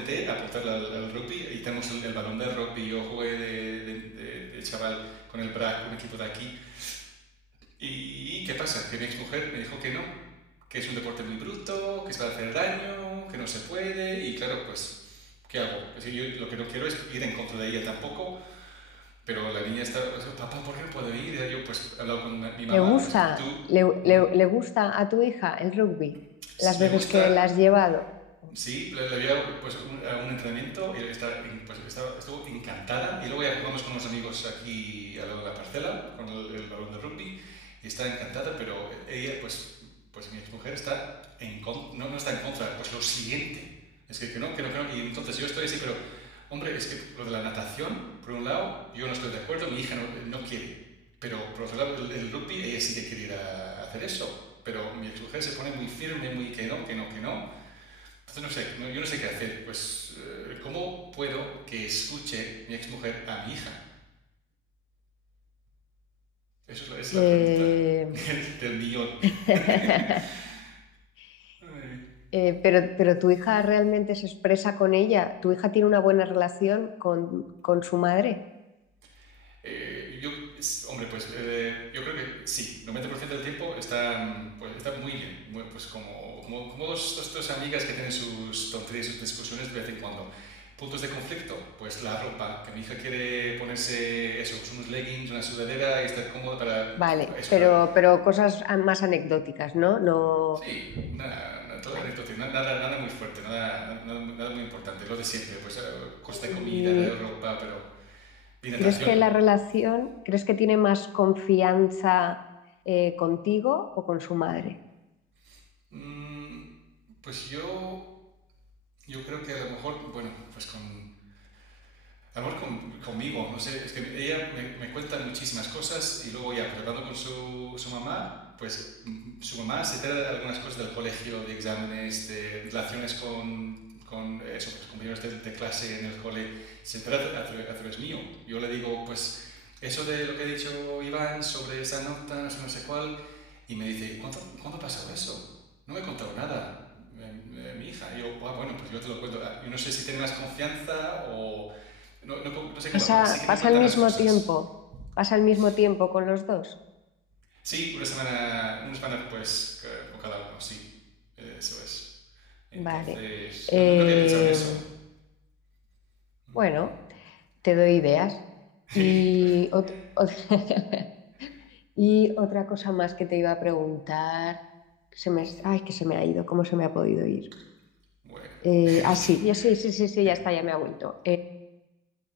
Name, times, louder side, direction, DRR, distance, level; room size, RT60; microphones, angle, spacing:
voice 1, 0.0-7.0 7.8-10.1 10.7-23.6 24.0-24.2 26.6-27.3 28.5-39.6 40.1-41.0 41.4-43.6 44.1-50.7 51.2-54.3 54.6-63.8 66.7-67.7 68.1-69.5 70.1-70.8 71.6-72.0 79.1-97.7 100.6-109.1 115.4-115.6 115.9-116.6 117.2-118.0 119.0-121.0 121.5-128.3 128.6-145.4 145.9-154.4 155.5-155.7 157.6-160.9 161.4-162.0 162.4-162.5 162.7-164.8 166.5-166.8 168.9-169.6 169.8-170.0 171.5-171.6 178.2-178.6 178.8-179.7 180.2-180.3, right 5 dB, 75° right, -2 dB, 4.0 m, -34 dB
voice 2, 22.7-23.4 23.7-26.1 26.6-28.0 28.4-28.5 67.1-68.2 69.2-70.2 72.3-78.4 97.0-100.6 102.0-102.1 106.3-107.1 108.8-112.4 112.9-114.7 152.9-154.7 155.2-156.7 162.7-163.2 163.7-164.8 166.5-166.9 167.6-168.4 168.9-169.8 170.2-171.1 171.4-171.5 172.0-174.6 175.2-177.4 178.6-181.4, left 12 dB, 85° left, 14 dB, 0.5 m, -23 dB
14.5 x 13.0 x 2.8 m, 0.98 s
cardioid pair, 90°, 20 cm